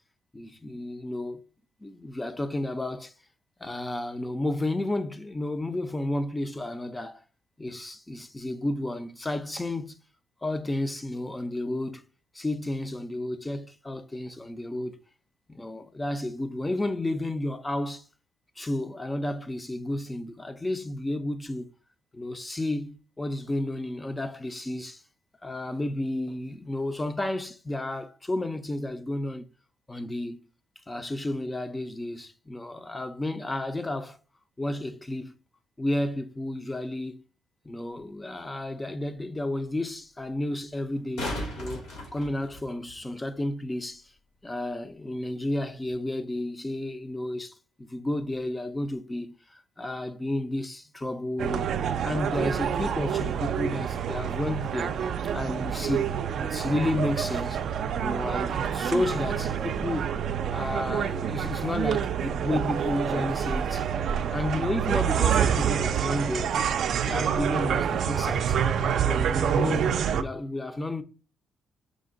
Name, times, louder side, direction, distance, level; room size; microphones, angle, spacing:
voice 1, 0.3-1.4 1.8-3.1 3.6-7.2 7.6-10.0 10.4-12.0 12.3-15.0 15.5-18.0 18.6-21.7 22.1-25.0 25.4-29.5 29.9-30.5 30.9-34.2 34.6-35.4 35.8-37.2 37.6-41.8 42.1-44.1 44.4-51.7 52.0-56.1 56.4-57.6 58.0-60.1 60.5-63.9 64.3-66.6 67.0-68.6 69.0-71.0, left 1 dB, 15° left, 0.5 m, -32 dB
sound 1, 37.9-38.0 40.8-42.9 45.8-45.9, left 1 dB, 75° left, 2.4 m, -36 dB
sound 2, 51.4-70.2, right 8 dB, 65° right, 0.3 m, -27 dB
5.1 x 2.2 x 3.7 m
cardioid pair, 90°, 0 cm